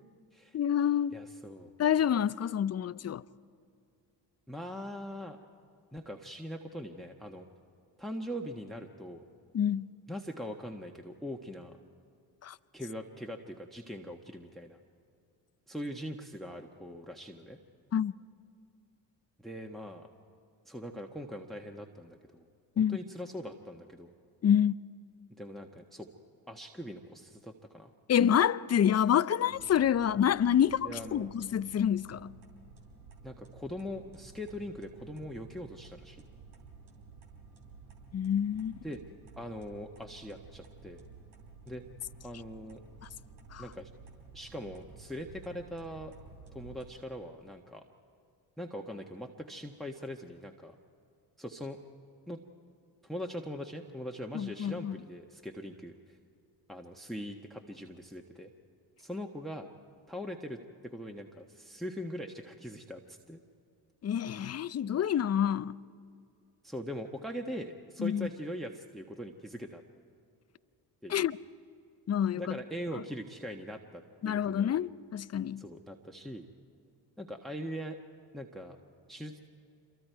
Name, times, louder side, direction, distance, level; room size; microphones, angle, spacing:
voice 1, 0.5-1.1 1.8-3.2 9.5-9.9 12.4-12.6 17.9-18.1 22.8-23.0 24.4-24.8 28.1-32.3 38.1-38.7 43.5-43.6 54.3-55.0 64.0-65.8 68.0-68.3 71.1-71.4 72.1-72.6 74.2-75.6, left 9 dB, 30° left, 0.5 m, -27 dB
voice 2, 1.1-1.7 4.5-5.4 5.9-7.4 8.0-9.2 10.1-11.8 12.7-14.8 15.7-17.6 19.4-20.1 20.6-22.5 22.8-24.1 25.4-26.1 26.5-27.9 30.8-31.3 33.2-36.2 38.8-39.0 39.4-41.0 41.7-41.8 42.2-42.8 43.6-43.9 44.3-46.1 46.5-47.8 48.6-50.8 51.4-51.8 52.3-52.4 53.0-56.2 56.7-58.5 59.0-59.7 60.1-63.4 64.3-64.6 66.6-69.8 71.0-71.3 72.3-74.7 75.6-76.4 77.2-78.0 78.3-78.8 79.1-79.4, equal, ahead, 1.3 m, -41 dB
sound 1, 29.5-46.9, right 4 dB, 75° right, 3.9 m, -53 dB
27.0 x 23.5 x 4.7 m
supercardioid pair, 55°, 50 cm